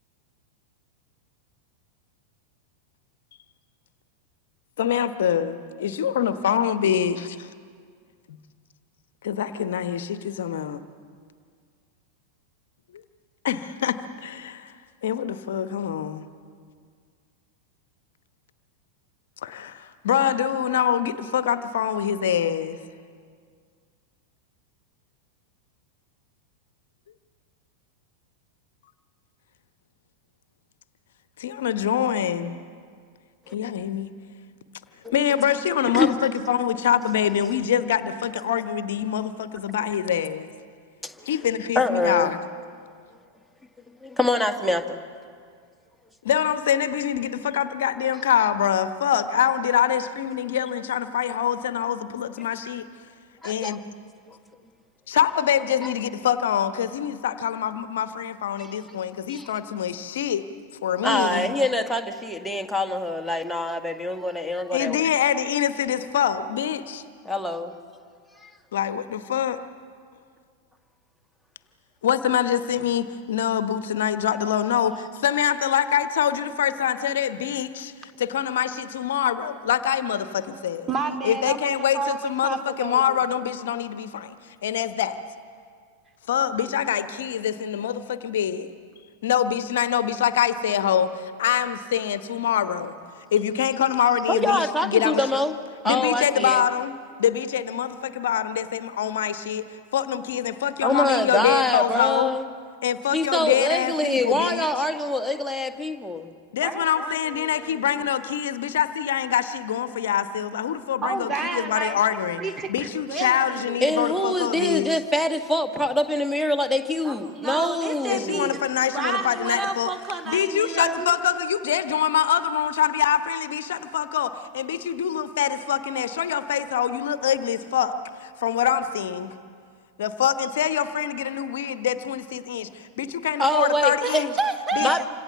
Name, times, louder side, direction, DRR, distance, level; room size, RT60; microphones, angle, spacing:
voice 1, 4.8-7.5 8.3-8.4 9.2-10.8 13.4-14.7 15.0-16.3 19.4-22.8 31.4-32.6 33.5-34.1 35.1-40.5 41.2-42.4 46.2-52.9 53.4-53.8 55.1-60.5 60.8-61.5 64.7-67.0 68.7-69.6 72.0-80.9 81.2-84.3 84.6-85.2 86.3-88.7 89.2-92.9 93.3-95.2 95.8-96.9 97.2-99.6 99.9-102.3 102.8-104.7 106.5-112.4 112.7-114.9 118.1-119.9 120.3-127.9 128.2-129.3 130.0-134.3 134.7-135.1, left 9 dB, 60° left, 12 dB, 1.0 m, -24 dB
voice 2, 41.8-42.3 44.0-45.0 53.4-53.8 54.3-54.4 55.8-55.9 58.6-58.7 59.3-59.5 61.0-65.1 67.3-67.7 68.4-68.5 94.3-95.6 95.8-96.6 100.8-102.5 103.1-106.3 113.8-118.6 133.4-134.3 134.8-135.1, left 1 dB, ahead, 3 dB, 1.9 m, -25 dB
voice 3, 80.9-83.2 106.6-107.9 111.0-112.0 112.4-113.8 117.0-118.6 118.9-121.1 134.0-135.1, right 3 dB, 20° right, 6 dB, 2.4 m, -30 dB
28.0 x 26.0 x 7.1 m, 2.1 s
figure-of-eight pair, 90°, 0 cm